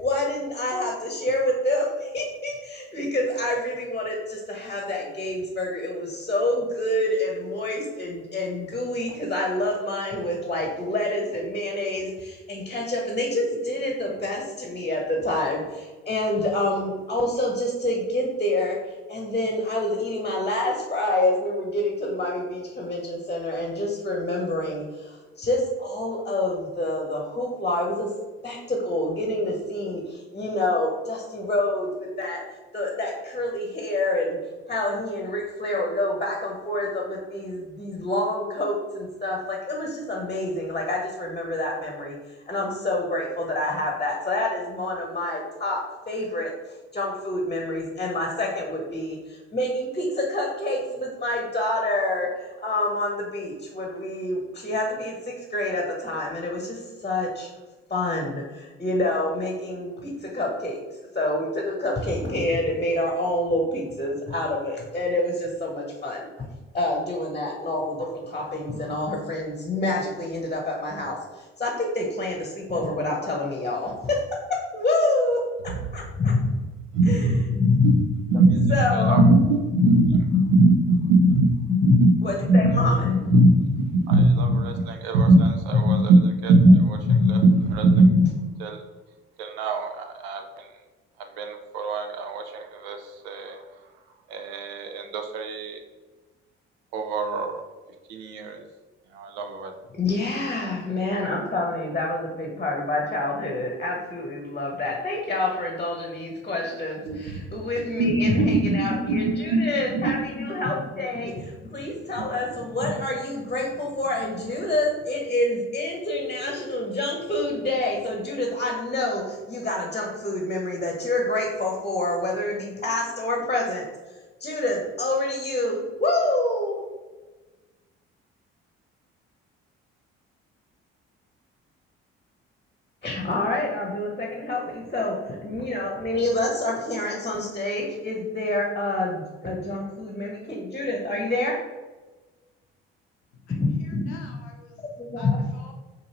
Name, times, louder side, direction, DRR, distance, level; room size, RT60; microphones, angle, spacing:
voice 1, 0.0-18.8 19.1-28.1 28.4-32.4 32.7-34.4 34.7-42.2 42.5-46.5 46.9-57.5 57.9-60.8 61.1-66.3 66.7-76.5 77.0-77.3 77.6-77.9 78.5-79.3 79.7-79.9 80.3-80.7 81.2-81.3 81.7-83.5 85.7-86.0 87.1-87.4 88.2-88.3 99.9-123.9 124.4-126.8 133.0-141.6 143.6-144.1 144.8-145.4, left 2 dB, 20° left, 0 dB, 0.9 m, -27 dB
voice 2, 75.7-76.0 76.9-77.4 77.8-78.0 78.3-80.2 80.5-81.5 81.8-82.1 82.5-82.9 83.2-83.6 83.9-87.0 87.3-88.2 88.6-88.8 89.4-90.7 91.2-93.7 94.3-95.8 96.9-97.6 98.1-98.6 99.1-99.7 107.1-107.5 107.8-108.9 109.2-109.6 109.9-110.1 112.2-112.3, right 3 dB, 80° right, 5 dB, 0.6 m, -21 dB
voice 3, 143.5-144.7 145.2-145.7, left 5 dB, 85° left, 2 dB, 0.7 m, -49 dB
4.4 x 2.6 x 2.9 m, 1.2 s
hypercardioid pair, 50°, 31 cm